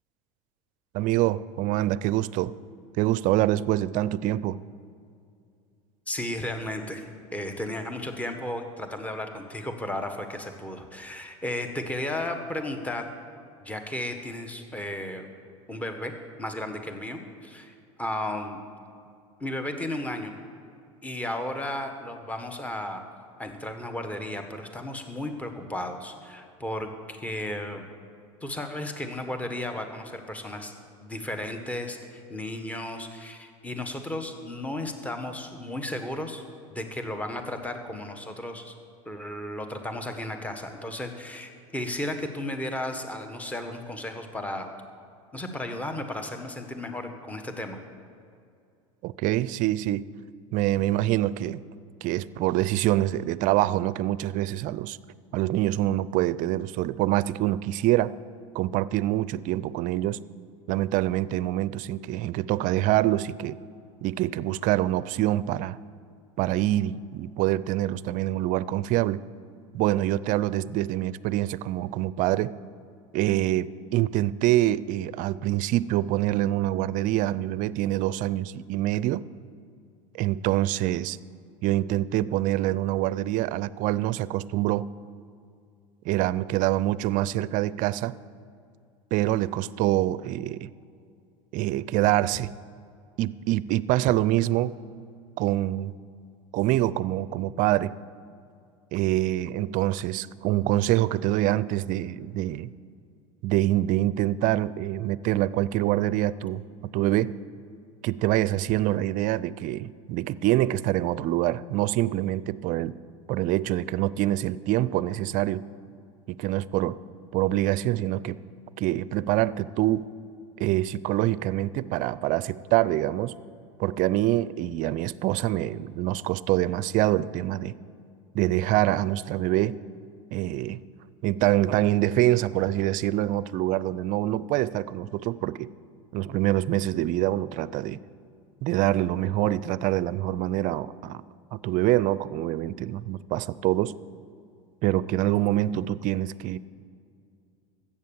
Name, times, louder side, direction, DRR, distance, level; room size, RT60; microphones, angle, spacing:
voice 1, 0.9-2.6 3.0-4.6 49.0-50.1 50.5-51.6 52.0-55.0 55.3-58.1 58.5-60.2 60.7-63.6 64.0-65.8 66.4-69.2 69.7-72.5 73.1-79.2 80.1-81.2 81.6-84.9 86.1-88.2 89.1-90.7 91.5-92.5 93.2-94.8 95.4-95.9 96.5-97.9 98.9-102.7 103.4-106.6 106.9-107.4 108.0-113.0 113.3-115.6 116.3-117.0 117.3-118.4 118.8-120.1 120.6-123.4 123.8-127.7 128.3-129.8 130.3-130.8 131.2-135.7 136.1-138.0 138.6-141.2 141.5-144.0 144.8-146.6, right 15 dB, 55° right, 19 dB, 0.5 m, -25 dB
voice 2, 6.1-13.1 13.6-15.3 15.7-16.1 16.4-18.6 19.4-20.3 21.0-23.0 23.4-27.9 28.4-30.7 31.0-36.4 36.7-38.7 39.0-44.7 45.3-47.8, left 1 dB, 10° left, 6 dB, 1.5 m, -34 dB
14.0 x 8.6 x 7.2 m, 2.4 s
hypercardioid pair, 95°, 17 cm